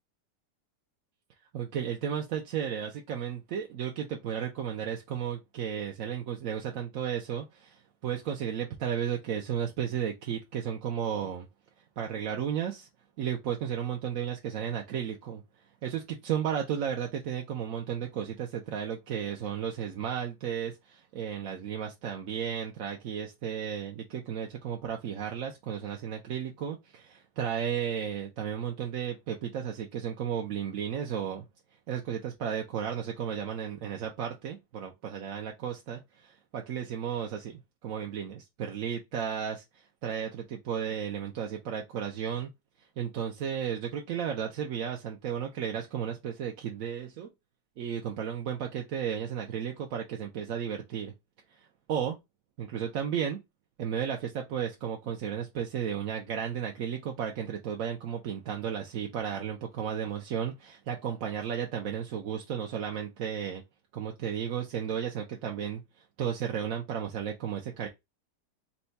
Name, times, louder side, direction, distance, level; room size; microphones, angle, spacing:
voice 1, 1.5-11.5 12.0-12.9 13.2-15.4 15.8-31.4 31.9-42.5 43.0-47.3 47.8-51.1 51.6-52.2 52.6-53.4 53.8-63.6 63.9-65.8 66.2-67.9, right 8 dB, 60° right, 1.0 m, -34 dB
4.4 x 2.3 x 4.0 m
omnidirectional pair, 1.8 m